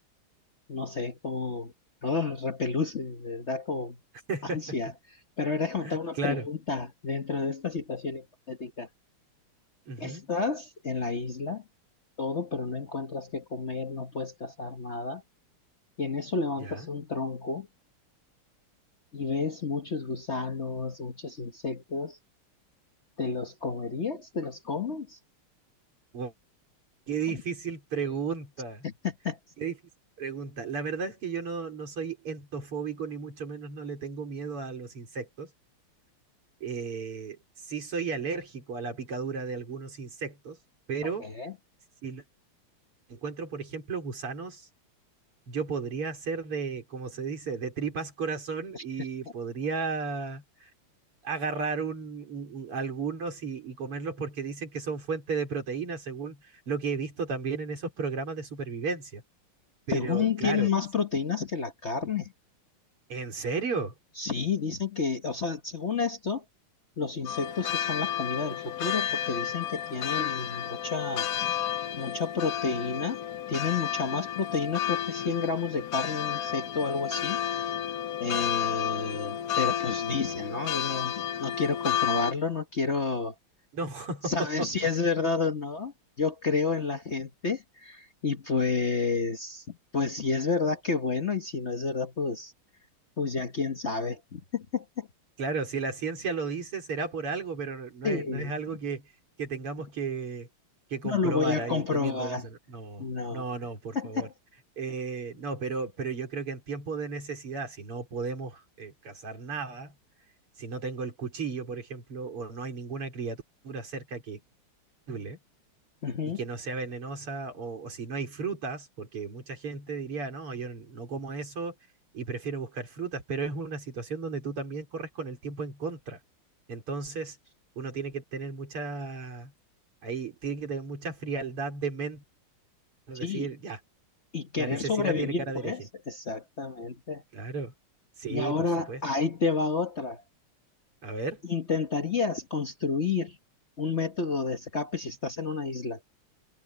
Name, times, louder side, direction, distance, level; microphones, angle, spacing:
voice 1, 0.7-1.7 2.0-4.0 4.4-4.9 5.4-8.9 10.0-11.6 12.2-15.2 16.0-17.7 19.1-22.2 23.2-25.2 27.3-27.4 28.8-29.4 41.0-41.5 48.7-48.8 59.9-62.3 64.2-66.4 67.0-71.3 71.9-73.2 73.5-77.7 78.2-81.1 81.4-83.3 84.2-85.9 86.2-92.5 93.2-95.1 98.0-98.6 101.0-102.5 103.0-103.4 103.9-104.3 116.0-116.4 133.1-133.5 134.3-137.2 138.3-140.2 141.4-143.4 143.8-146.0, left 4 dB, 40° left, 1.1 m, -30 dB
voice 2, 4.3-4.8 5.8-6.5 9.9-10.2 16.6-16.9 26.1-26.3 27.1-28.9 29.6-29.7 30.2-35.5 36.6-40.6 40.9-41.3 42.0-42.2 43.1-44.7 45.5-50.7 51.2-59.2 59.9-60.7 63.1-63.9 83.7-84.7 95.4-99.1 99.4-100.5 100.9-104.3 104.8-109.9 110.6-114.4 115.1-115.4 116.2-121.7 122.1-126.2 126.7-127.4 127.8-129.5 130.0-132.2 133.1-133.8 134.6-135.7 137.3-137.7 138.2-138.5 138.9-139.0 141.0-141.4, right 4 dB, 80° right, 4.8 m, -34 dB
sound 1, 67.2-82.3, left 10 dB, 85° left, 0.7 m, -32 dB
omnidirectional pair, 2.4 m